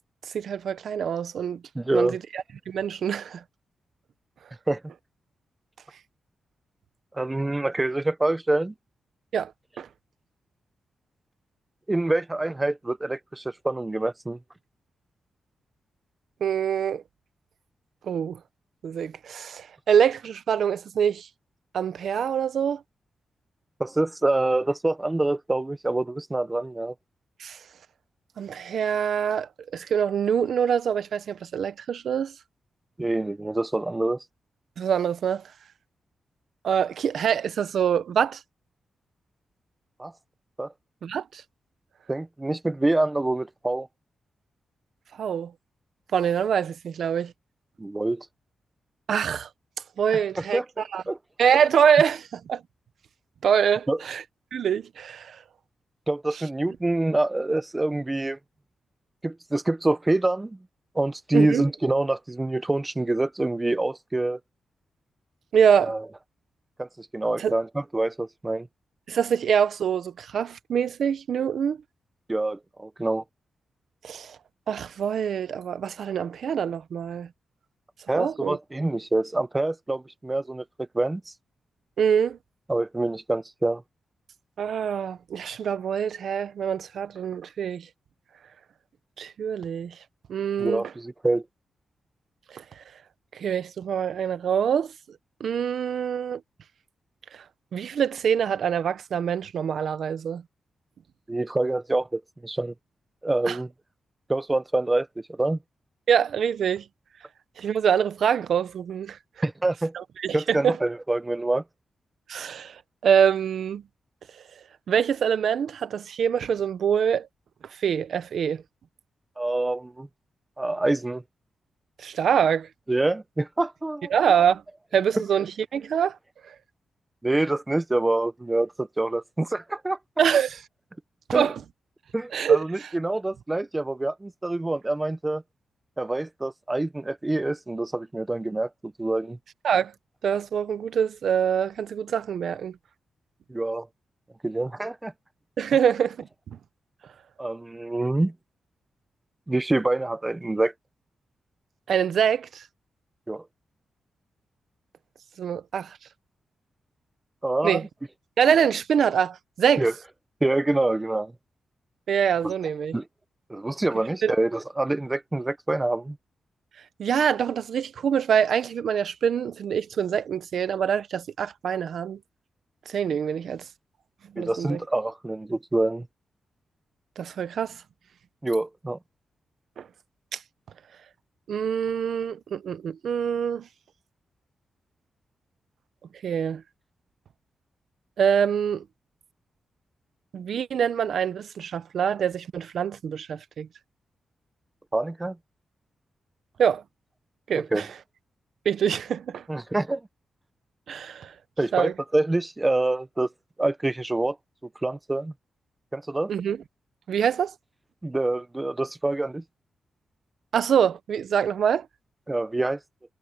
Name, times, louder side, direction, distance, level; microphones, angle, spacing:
voice 1, 0.3-1.6 1.9-3.4 9.3-9.5 9.8-9.9 16.4-17.0 18.0-18.4 18.8-21.3 21.7-22.8 27.4-27.6 28.4-32.3 34.8-35.4 36.6-38.4 41.0-41.4 45.2-45.5 46.1-47.3 49.1-49.5 50.0-50.6 50.9-51.0 51.4-52.6 53.4-54.2 54.5-55.4 61.3-61.6 65.5-65.9 67.4-67.5 69.1-71.8 74.0-74.4 74.7-77.3 78.1-78.6 82.0-82.4 84.6-87.9 89.2-90.0 90.3-90.8 92.5-92.6 93.3-94.9 95.4-96.4 97.3-97.4 97.7-100.4 103.5-103.6 106.1-106.8 107.6-109.2 109.9-110.8 112.3-113.8 114.9-117.3 117.8-118.6 122.0-122.7 124.1-124.6 124.9-126.2 126.5-126.6 130.2-130.6 131.3-131.6 132.3-132.9 139.6-139.9 140.2-142.8 145.6-146.3 151.9-152.6 155.4-156.0 157.6-157.8 158.4-159.8 162.1-162.9 164.2-164.3 167.0-172.2 172.9-173.6 174.3-174.8 177.2-177.8 179.8-179.9 180.3-180.4 181.5-183.7 186.2-186.6 188.2-188.8 190.3-193.7 196.6-196.8 197.5-197.9 198.6-199.4 200.9-201.3 201.7-201.9 206.3-206.6 207.1-207.5 210.5-211.9, right 8 dB, 70° right, 1.0 m, -25 dB
voice 2, 1.7-2.2 4.7-4.8 7.1-8.7 11.9-14.4 23.8-26.9 33.0-34.2 40.0-40.1 40.6-40.7 42.1-43.9 47.8-48.3 50.4-51.2 53.9-54.0 56.1-58.4 59.2-60.6 60.9-64.4 65.8-66.1 66.8-68.7 72.3-73.2 78.1-81.3 82.7-83.8 90.6-91.5 101.3-102.7 103.2-103.7 104.3-105.6 109.4-109.9 110.3-111.6 119.4-120.1 120.6-121.2 122.9-124.1 125.2-125.3 127.2-130.0 131.3-131.5 132.1-135.4 136.0-139.4 143.5-143.9 144.4-145.1 147.4-148.3 149.5-150.7 153.3-153.4 157.4-157.9 159.8-159.9 160.4-161.3 162.4-162.5 162.9-163.1 163.5-166.2 174.4-176.1 178.4-179.0 194.9-195.4 197.5-197.8 199.5-200.1 201.6-203.3 203.6-204.4 204.8-205.3 205.9-206.3 208.0-209.4 212.3-212.8, right 2 dB, 15° right, 0.9 m, -26 dB
wide cardioid pair, 140°, 0 cm